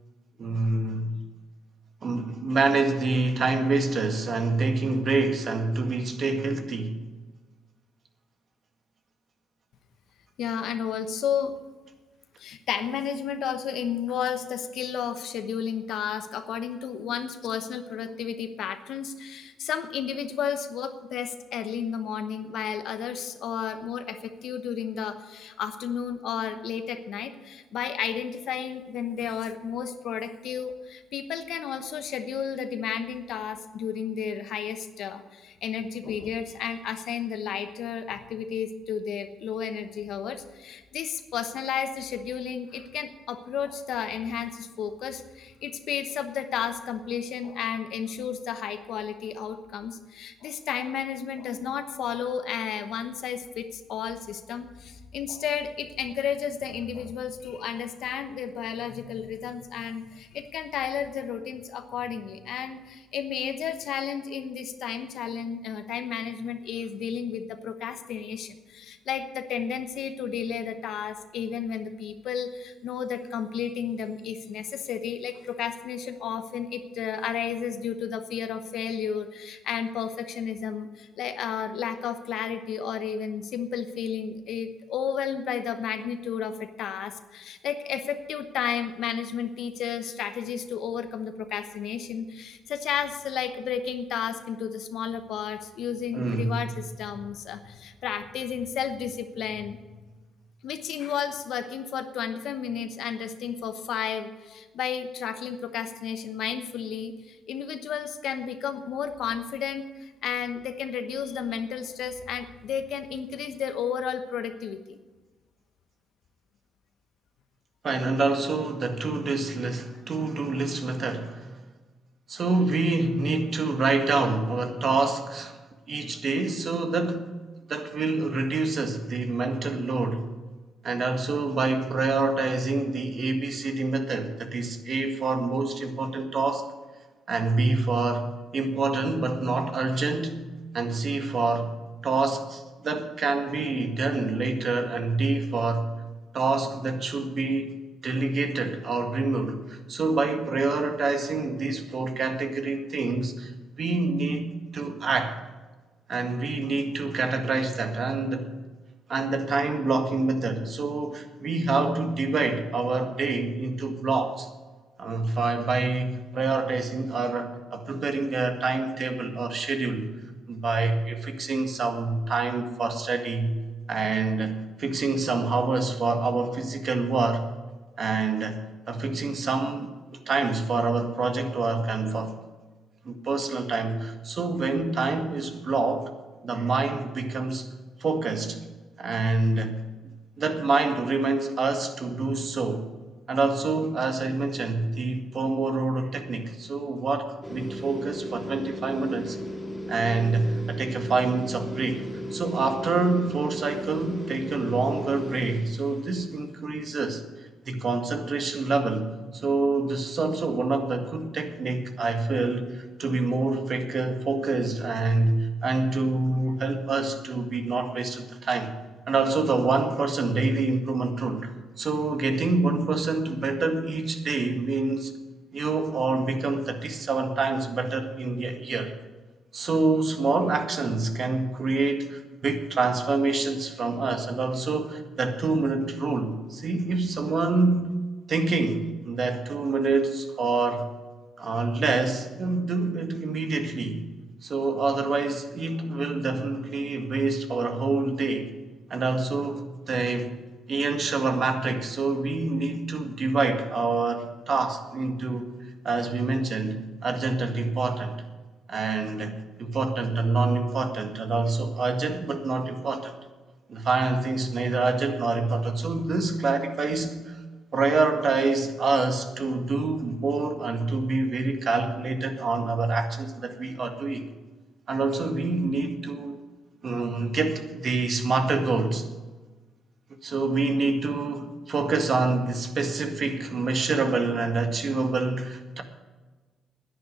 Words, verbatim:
mm, mm, manage the time wasters and taking breaks and to be stay healthy. Yeah, and also time management also involves the skill of scheduling tasks according to one's personal productivity patterns. Some individuals work best early in the morning, while others are more effective during the afternoon or late at night. By identifying when they are most productive, people can also schedule the demanding tasks during their highest uh, energy periods and assign the lighter activities to their low energy hours. This personalized scheduling, it can approach the enhances focus, it speeds up the task completion and ensures the high quality outcomes. This time management does not follow a one size fits all system. Instead, it encourages the individuals to understand their biological rhythms, and it can tailor the routines accordingly. And a major challenge in this time challenge uh, time management is dealing with the procrastination, like the tendency to delay the task even when the people know that completing them is necessary. Like procrastination often it uh, arises due to the fear of failure and perfectionism, like uh, lack of clarity or even simple feeling it overwhelmed by the magnitude of a task. Like effective time management teaches strategies to overcome the procrastination, such as like breaking tasks into the smaller parts, using reward Mm. systems, uh, practicing self discipline, which involves working for twenty-five minutes and resting for five. By tackling procrastination mindfully, individuals can become more confident and they can reduce the mental stress and they can increase their overall productivity. Fine, and also the to-do list, to-do list method. So we need to write down our tasks each day so that that will reduces the mental load. And also by prioritizing the A B C D method, that is A for most important task, and B for important but not urgent, and C for tasks that can be done later, and D for tasks that should be delegated or removed. So by prioritizing these four category things, we need to act and we need to categorize that, and and the time blocking method. So we have to divide our day into blocks, um, by, by prioritizing or uh, preparing a timetable or schedule, by fixing some time for study and fixing some hours for our physical work, and uh, fixing some times for our project work and for personal time. So when time is blocked, the mind becomes focused, and that mind reminds us to do so. And also, as I mentioned, the Pomodoro technique. So work with focus for twenty-five minutes and uh, take a five minutes of break. So after four cycle, take a longer break. So this increases the concentration level. So this is also one of the good technique I feel to be more foc- focused, and and to help us to be not wasted the time. And also the one percent daily improvement rule. So getting one percent better each day means you all become thirty-seven times better in a year. So small actions can create big transformations from us. And also the two minute rule. See, if someone thinking that two minutes or uh, less, then do it immediately. So otherwise it will definitely waste our whole day. And also the Eisenhower matrix. So we need to divide our task into, as we mentioned, urgent and important, and important and non-important, and also urgent but not important. The final things neither urgent nor important. So this clarifies, prioritize us to do more and to be very calculated on our actions that we are doing. And also we need to um, get the smarter goals. So we need to focus on the specific, measurable, and achievable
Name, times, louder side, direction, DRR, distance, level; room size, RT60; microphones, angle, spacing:
voice 1, 0.4-1.2 2.0-7.0 96.1-96.6 117.8-121.5 122.3-125.6 125.9-127.3 127.7-130.2 130.8-136.6 137.3-138.3 138.5-140.4 140.7-141.7 142.0-145.9 146.3-147.8 148.0-153.5 153.8-155.4 156.1-158.5 159.1-164.5 165.0-170.1 170.5-173.6 173.9-177.5 178.0-178.6 178.9-182.3 183.0-186.1 186.4-187.7 188.0-188.6 189.0-189.8 190.4-192.9 193.3-199.4 199.9-202.0 202.3-207.2 207.7-218.7 219.1-225.1 225.5-228.9 229.5-238.0 238.3-240.9 241.4-244.0 244.4-248.5 248.9-250.3 250.7-258.2 258.7-263.2 263.7-267.4 267.7-274.3 274.9-276.4 276.8-279.0 280.2-285.8, right 3 dB, 50° right, 6 dB, 1.8 m, -26 dB
voice 2, 10.4-11.5 12.4-99.8 100.6-115.0, left 8 dB, 75° left, 9 dB, 1.1 m, -32 dB
sound 1, 197.4-206.2, equal, 5° left, 2.7 m, -36 dB
10.5 x 10.0 x 8.0 m, 1.3 s
cardioid pair, 90°, 0 cm